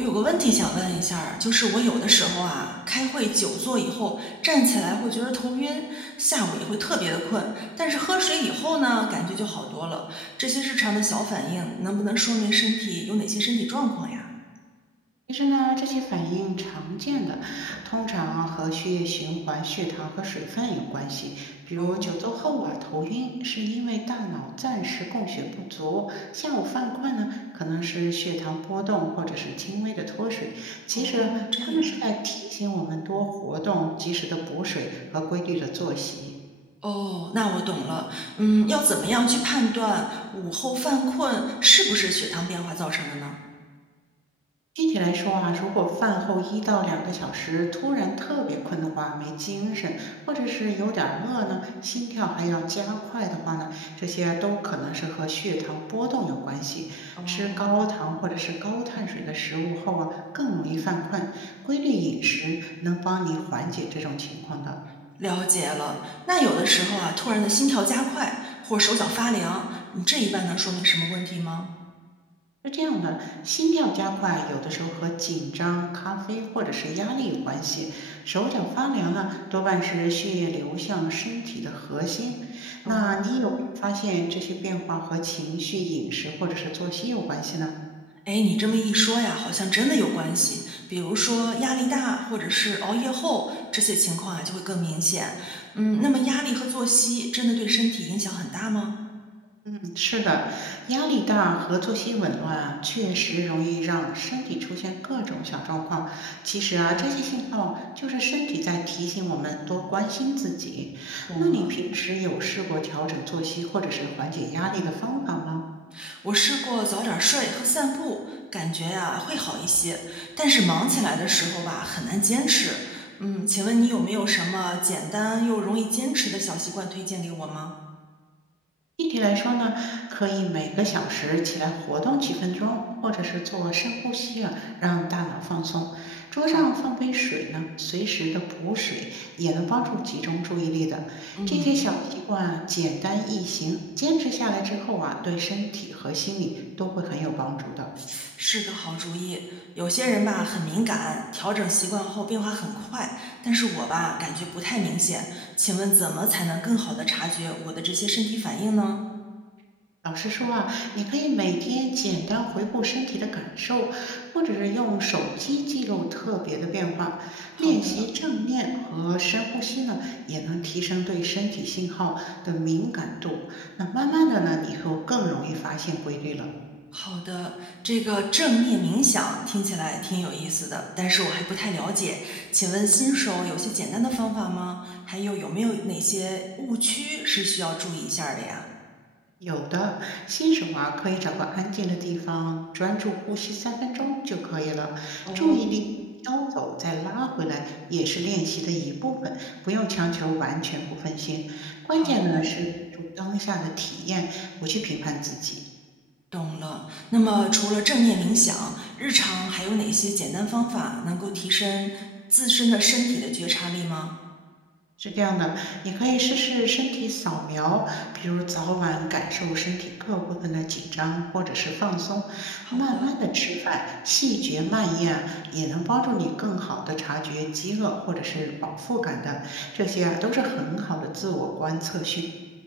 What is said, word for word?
有个问题想问一下儿，就是我有的时候啊，开会久坐以后站起来会觉得头晕，下午也会特别的困，但是喝水以后呢，感觉就好多了。这些日常的小反应，能不能说明身体有哪些身体状况呀？其实呢，这些反应常见的，通常和血液循环、血糖和水分有关系。比如久坐后啊，头晕是因为大脑暂时供血不足；下午犯困呢，可能是血糖波动或者是轻微的脱水。其实哦，这样。他们是在提醒我们多活动、及时的补水和规律的作息。哦，那我懂了。嗯，要怎么样去判断午后犯困是不是血糖变化造成的呢？具体来说啊，如果饭后一到两个小时突然特别困的话，没精神，或者是有点儿饿呢，心跳还要加快的话呢，这些都可能是和血糖波动有关系。吃哦。高糖或者是高碳水的食物后啊，更容易犯困。规律饮食能帮你缓解这种情况的。了解了。那有的时候啊，突然的心跳加快或手脚发凉，你这一般能说明什么问题吗？是这样的，心跳加快有的时候和紧张、咖啡或者是压力有关系，手脚发凉呢，多半是血液流向身体的核心。那你有没哦。有发现这些变化和情绪、饮食或者是作息有关系呢？哎，你这么一说呀，好像真的有关系。比如说压力大，或者是熬夜后，这些情况啊就会更明显。嗯，那么压力和作息真的对身体影响很大吗？嗯，是的，压力大和作息紊乱啊，确实容易让身体出现各种小状况。其实啊，这些信号就是身体在提醒我们多关心自己。那你懂了。平时有试过调整作息或者是缓解压力的方法吗？我试过早点睡和散步，感觉呀会好一些，但是忙起来的时候吧，很难坚持。嗯，请问你有没有什么简单又容易坚持的小习惯推荐给我吗？具体来说呢，可以每个小时起来活动几分钟，或者是做深呼吸啊，让大脑放松。桌上好。放杯水呢，随时的补水也能帮助集中注意力的。这些小嗯。习惯啊，简单易行，坚持下来之后啊，对身体和心理都会很有帮助的。是个好主意。有些人吧很敏感，调整习惯后变化很快，但是我吧感觉不太明显。请问怎么才能更好的察觉我的这些身体反应呢？老实说啊，你可以每天简单回顾身体的感受，或者是用手机记录特别的变化，练习好的。正念和深呼吸呢，也能提升对身体信号的敏感度。那慢慢的呢，你会更容易发现规律了。好的，这个正念冥想听起来挺有意思的，但是我还不太了解。请问新手有些简单的方法吗？还有有没有哪些误区是需要注意一下儿的呀？有的，新手啊可以找个安静的地方，专注呼吸三分钟就可以了。注意哦。力飘走再拉回来，也是练习的一部分，不用强求完全不分心。关键呢好。是记住当下的体验，不去评判自己。懂了。那么除了正念冥想，日常还有哪些简单方法能够提升自身的身体的觉察力吗？是这样的，你可以试试身体扫描，比如早晚感受身体各部分的紧张或者是放松，好的。慢慢的吃饭，细嚼慢咽啊也能帮助你更好的察觉饥饿或者是饱腹感的，这些啊都是很好的自我观测训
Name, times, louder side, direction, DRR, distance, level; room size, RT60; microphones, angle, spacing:
voice 1, 0.0-14.3 21.8-22.1 30.9-32.0 36.8-43.4 57.2-57.7 65.2-71.7 82.8-83.3 88.3-98.9 106.9-107.0 111.3-111.7 115.9-127.7 136.5-136.6 141.4-141.7 148.0-159.0 167.6-168.0 176.9-188.7 195.3-195.7 201.9-202.4 206.3-214.1 222.6-223.1, right 1 dB, 5° right, 0 dB, 0.6 m, -25 dB
voice 2, 15.3-36.3 44.8-64.7 72.7-87.7 99.7-115.6 129.0-147.9 160.0-176.5 189.4-195.9 196.2-205.6 215.0-232.2, right 2 dB, 80° right, 4 dB, 0.6 m, -27 dB
10.5 x 6.7 x 2.2 m, 1.5 s
head